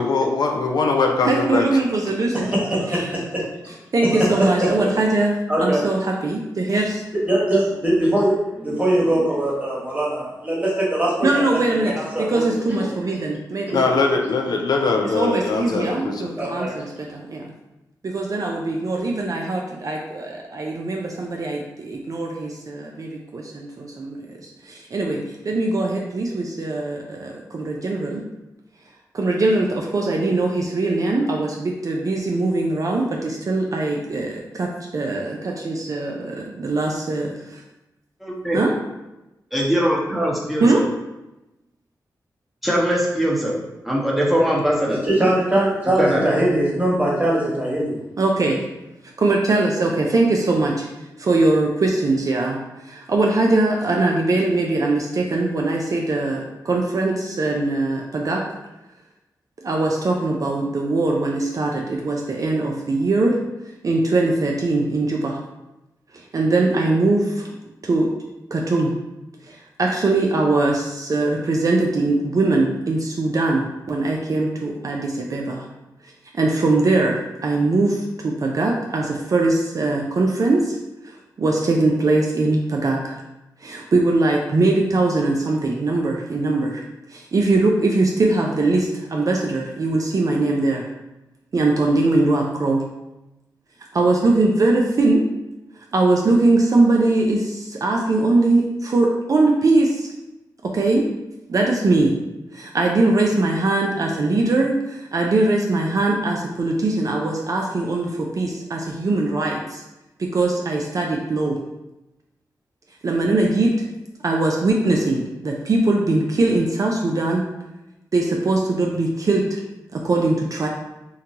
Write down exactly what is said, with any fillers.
we want to welcome you back. Thank you so much. Well, Haja, okay. I'm so happy to hear. Just, just before, before you go, uh, Malana, let, let's take the last question. No, no, no, wait a minute, because it's too much for me then. Maybe no, let it, let it, let her. It's always easier to answer it's better, yeah. Because then I will be ignored. Even I heard, I, uh, I remember somebody, I ignored his uh, maybe question for some years. Anyway, let me go ahead, please, with uh, uh, Comrade General. Comrade General, of course, I didn't know his real name. I was a bit uh, busy moving around, but still I uh, catch, uh, catch his, uh, the last... Uh, okay. Huh? Uh, General Charles Pienso. Hmm? Charles Pienso. I'm the former ambassador. Charles Tahiri is known by Charles Tahiri. Okay. Comrade Charles, okay. Thank you so much for your questions, yeah. أول حاجة أنا قبل maybe I'm mistaken when I said the conference in uh, Pagak. I was talking about the war when it started. It was the end of the year in twenty thirteen in Juba. And then I moved to Khartoum. Actually, I was uh, representing women in Sudan when I came to Addis Ababa. And from there, I moved to Pagak as the first uh, conference was taking place in Pagak. We were like maybe thousand and something number in number. If you look, if you still have the list, ambassador, you will see my name there. I was looking very thin. I was looking, somebody is asking only for only peace. Okay, that is me. I didn't raise my hand as a leader. I didn't raise my hand as a politician. I was asking only for peace as a human rights because I studied law. I was witnessing that people being killed in South Sudan, they're supposed to not be killed according to tribe.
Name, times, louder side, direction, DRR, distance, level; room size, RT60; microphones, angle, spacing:
voice 1, 0.0-1.8 13.7-16.3, left 4 dB, 60° left, 2 dB, 0.4 m, -21 dB
voice 2, 1.2-2.5 2.9-3.1 3.9-7.0 11.2-14.0 15.1-17.5 18.0-28.2 29.1-37.6 38.5-38.7 40.6-40.8 48.2-48.6 49.2-50.9 51.2-58.4 59.6-63.4 63.8-65.4 66.3-67.5 67.8-68.1 68.5-68.9 69.5-75.7 76.3-80.8 81.0-83.2 83.6-86.8 87.1-90.9 91.5-92.8 93.9-95.2 95.9-100.1 100.6-101.1 101.5-102.1 102.5-109.8 110.2-111.6 113.0-113.9 114.2-117.5 118.1-119.6 119.9-120.7, right 2 dB, 45° right, 0 dB, 0.4 m, -21 dB
voice 3, 2.4-3.4 4.1-4.4 5.5-5.8 7.3-11.4 11.9-12.4 15.8-15.9 16.4-16.7 44.9-48.0, right 1 dB, 20° right, -5 dB, 1.2 m, -21 dB
voice 4, 38.2-38.6 39.5-40.6 42.6-43.6 43.8-45.0 46.0-46.3, equal, ahead, -4 dB, 0.9 m, -21 dB
2.8 x 2.2 x 2.8 m, 0.98 s
supercardioid pair, 40°, 8 cm